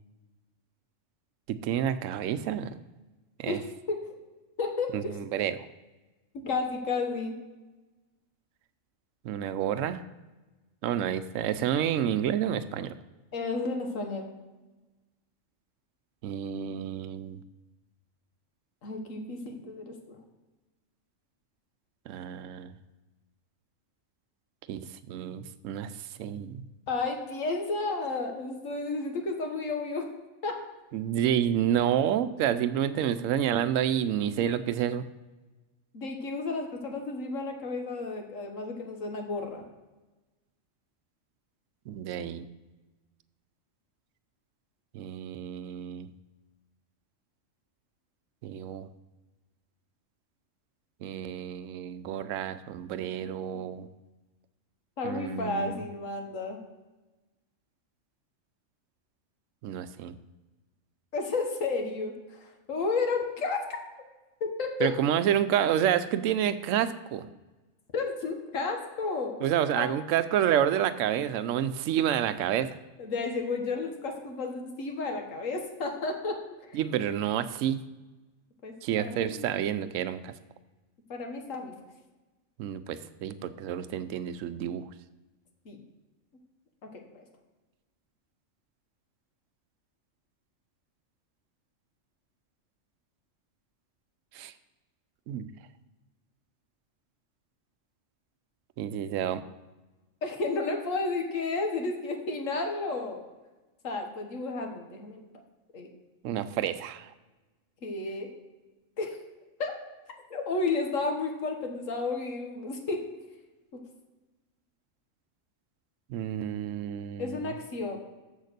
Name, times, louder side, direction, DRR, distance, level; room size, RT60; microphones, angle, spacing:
voice 1, 1.5-2.7 3.4-3.6 4.9-5.7 9.2-10.0 10.8-13.0 16.2-17.4 22.1-22.7 24.7-26.6 30.9-35.1 41.9-42.5 44.9-46.1 48.4-48.9 51.0-53.9 55.0-55.8 59.6-60.2 64.8-67.3 69.4-72.8 76.7-77.8 78.8-80.3 82.6-84.9 94.3-94.5 95.3-95.5 98.8-99.4 106.2-107.1 116.1-117.5, right 10 dB, 80° right, 12 dB, 0.9 m, -29 dB
voice 2, 4.6-5.1 6.4-7.3 13.3-14.3 18.8-20.2 26.9-30.1 30.4-30.6 35.9-39.6 55.0-56.6 61.1-63.6 64.4-64.9 67.9-69.5 69.7-69.9 73.0-76.4 76.6-76.8 78.6-79.5 81.1-81.7 85.6-85.8 86.9-87.2 100.2-103.2 103.8-105.2 105.7-105.9 107.8-108.3 109.0-109.2 109.6-109.7 110.3-113.0 113.7-113.8 117.2-118.0, left 3 dB, 80° left, 3 dB, 1.7 m, -32 dB
7.2 x 6.4 x 6.7 m, 1.2 s
omnidirectional pair, 1.3 m